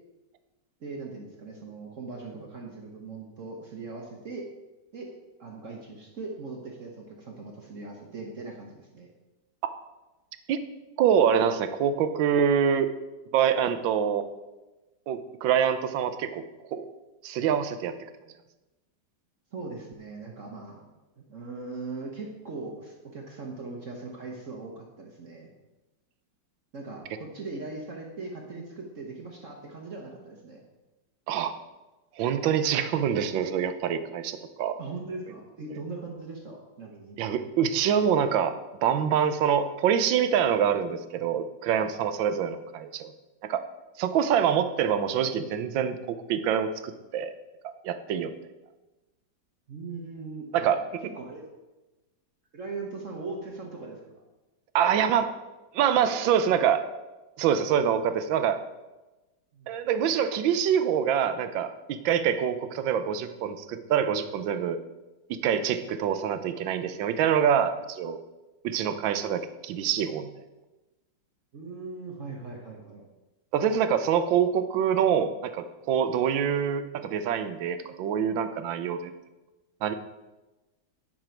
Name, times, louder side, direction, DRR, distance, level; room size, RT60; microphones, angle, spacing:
voice 1, 0.8-4.5 4.9-5.1 5.4-9.1 19.5-20.8 21.2-25.5 26.7-30.6 34.8-37.2 49.7-50.7 51.0-51.4 52.5-54.1 59.5-59.7 71.5-73.0, right 3 dB, 50° right, 0 dB, 1.2 m, -40 dB
voice 2, 11.0-12.9 13.3-14.3 15.1-16.4 16.7-16.9 17.2-17.9 31.3-31.5 32.2-34.8 37.2-43.1 43.4-43.6 44.0-47.4 47.8-48.3 50.5-50.8 54.7-55.3 55.7-56.8 57.4-58.6 59.7-64.8 65.3-68.2 68.6-70.3 73.5-79.1 79.8-79.9, right 8 dB, 85° right, 10 dB, 1.4 m, -25 dB
9.7 x 6.1 x 4.5 m, 1.1 s
omnidirectional pair, 2.0 m